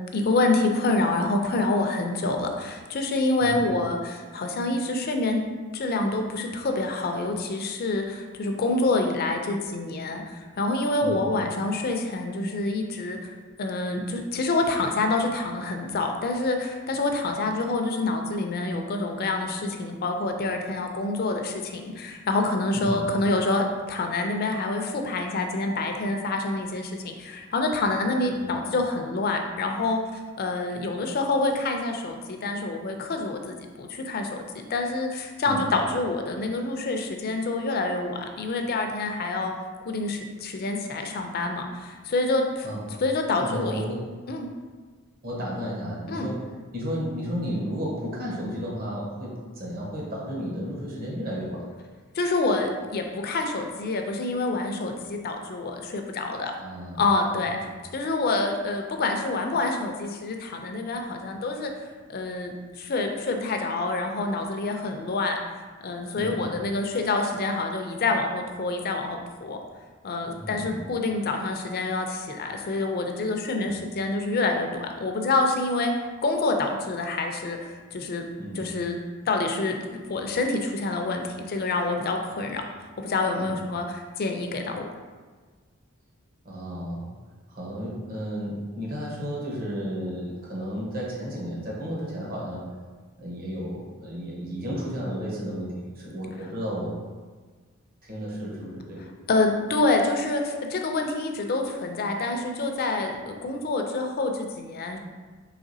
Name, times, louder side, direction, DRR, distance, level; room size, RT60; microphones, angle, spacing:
voice 1, 0.1-5.4 5.7-13.3 13.6-39.5 39.9-42.7 43.0-43.9 44.3-44.5 46.1-46.3 52.2-56.5 57.0-57.6 57.9-61.7 62.1-65.4 65.8-69.6 70.0-75.9 76.2-78.2 78.6-79.0 79.3-79.7 80.1-84.9 99.3-105.0, left 2 dB, 50° left, 3 dB, 0.5 m, -27 dB
voice 2, 22.7-23.1 28.4-28.5 35.4-35.7 42.6-42.8 43.4-44.0 45.2-46.5 46.7-51.7 56.6-57.0 57.3-57.6 66.2-66.5 70.3-70.8 73.6-73.7 78.3-78.6 83.4-83.6 86.4-87.1 87.5-92.6 93.2-97.0 98.1-99.0, equal, 45° right, -4 dB, 1.1 m, -33 dB
4.9 x 3.2 x 2.7 m, 1.4 s
head